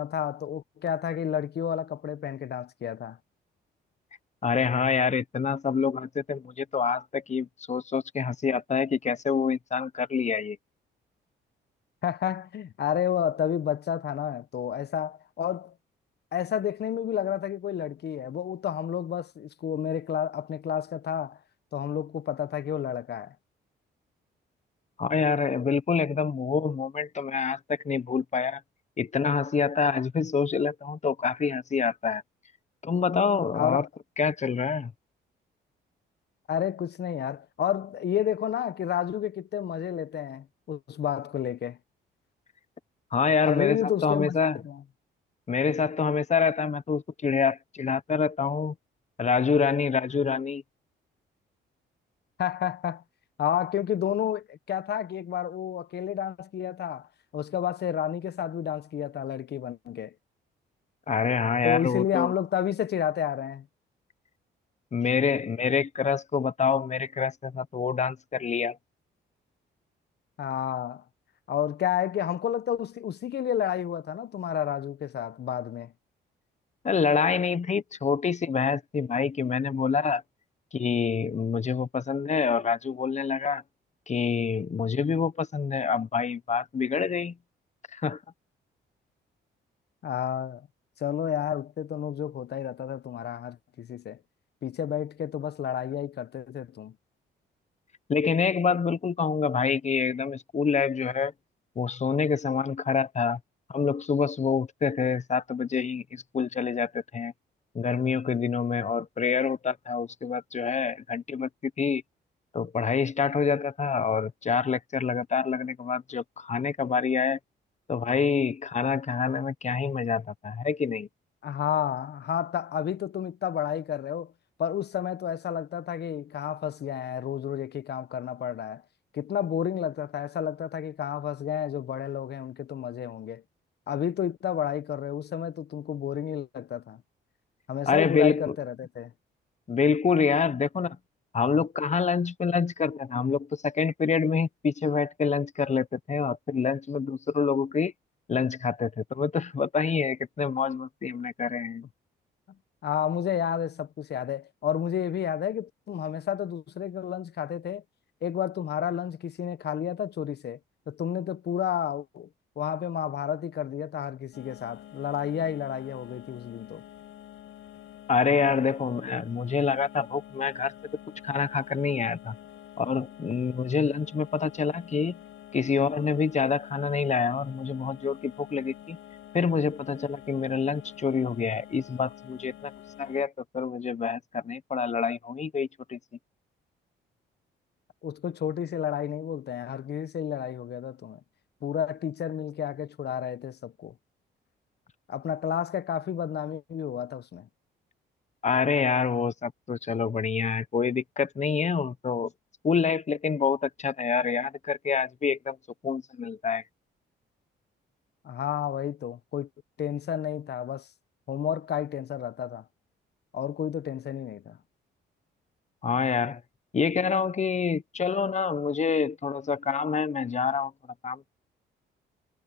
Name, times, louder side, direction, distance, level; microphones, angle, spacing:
voice 1, 0.0-3.2 12.0-15.7 16.3-21.4 21.7-23.3 33.5-33.9 36.5-41.8 43.4-44.4 44.6-44.8 52.4-53.0 53.4-57.1 57.3-60.1 61.6-63.6 70.4-71.0 71.5-75.9 90.0-90.7 91.0-94.2 94.6-96.9 121.4-124.3 124.6-128.8 129.1-133.4 133.9-137.0 137.7-139.1 152.8-157.8 158.2-160.6 160.9-162.3 162.6-166.8 188.0-191.2 191.6-193.9 195.1-197.5 208.2-209.5 209.8-210.9 211.3-212.6 213.3-214.6, left 10 dB, 55° left, 1.0 m, -30 dB
voice 2, 4.4-10.6 25.0-28.6 29.0-32.2 32.8-33.8 34.2-34.9 43.1-44.6 45.5-48.7 49.2-50.6 61.1-62.3 64.9-68.8 76.8-80.2 80.7-83.6 84.1-87.3 87.9-88.2 98.1-101.3 101.8-103.4 103.7-107.3 107.7-112.0 112.5-117.4 117.9-121.1 137.9-138.5 139.7-141.0 141.3-147.9 148.3-151.8 168.1-170.7 171.2-172.4 172.8-175.2 175.5-179.0 179.3-182.7 183.0-186.0 198.4-202.3 202.6-205.6 205.8-206.6 215.8-216.4 216.7-220.7 221.0-221.3, left 6 dB, 35° left, 1.0 m, -27 dB
sound 1, 164.3-183.3, left 12 dB, 80° left, 6.3 m, -48 dB
cardioid pair, 90°, 20 cm